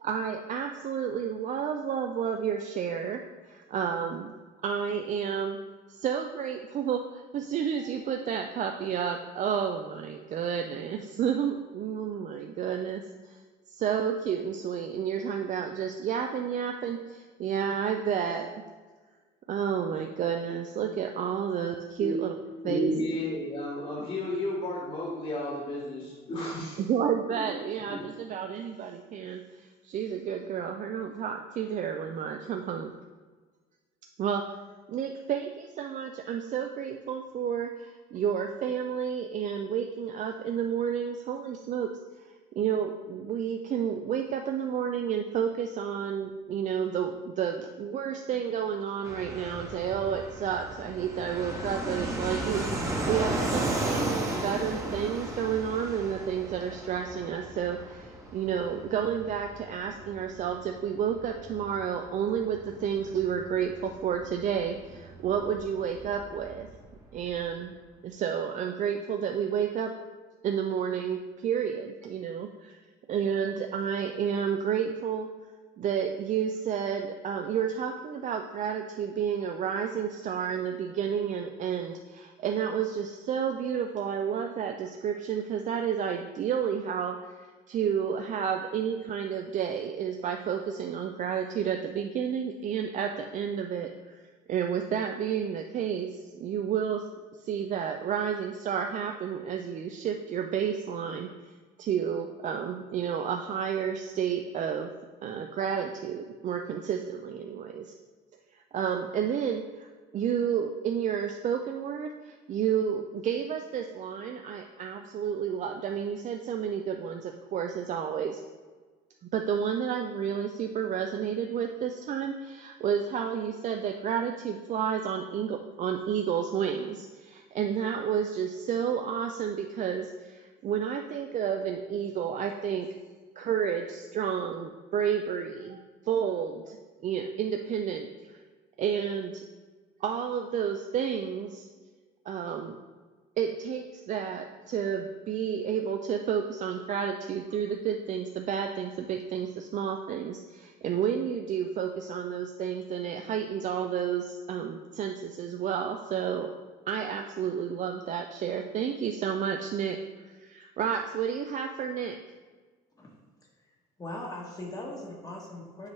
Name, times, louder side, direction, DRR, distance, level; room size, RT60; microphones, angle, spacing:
voice 1, 0.0-3.2 3.5-4.3 4.6-5.6 5.9-13.4 13.7-18.6 19.5-22.3 22.6-22.9 26.8-32.9 34.2-34.4 34.9-41.9 42.6-66.7 67.1-67.8 68.0-69.9 70.4-72.8 73.1-75.3 75.8-94.2 94.5-97.0 97.4-101.3 101.8-104.9 105.2-107.9 108.5-109.9 110.1-118.4 119.3-132.9 133.4-138.4 138.8-139.4 140.0-141.7 142.3-142.8 143.4-156.5 156.9-162.2, right 8 dB, 50° right, 4 dB, 0.4 m, -31 dB
voice 2, 22.6-26.8 27.3-27.5 27.9-28.0, left 1 dB, 40° left, -4 dB, 1.4 m, -32 dB
Fixed-wing aircraft airplane, 49.0-67.4, right 1 dB, 20° right, 1.1 m, -36 dB
voice 3, 164.0-165.9, left 1 dB, 20° left, -2 dB, 1.1 m, -39 dB
7.2 x 4.4 x 3.1 m, 1.4 s
cardioid pair, 110°, 17 cm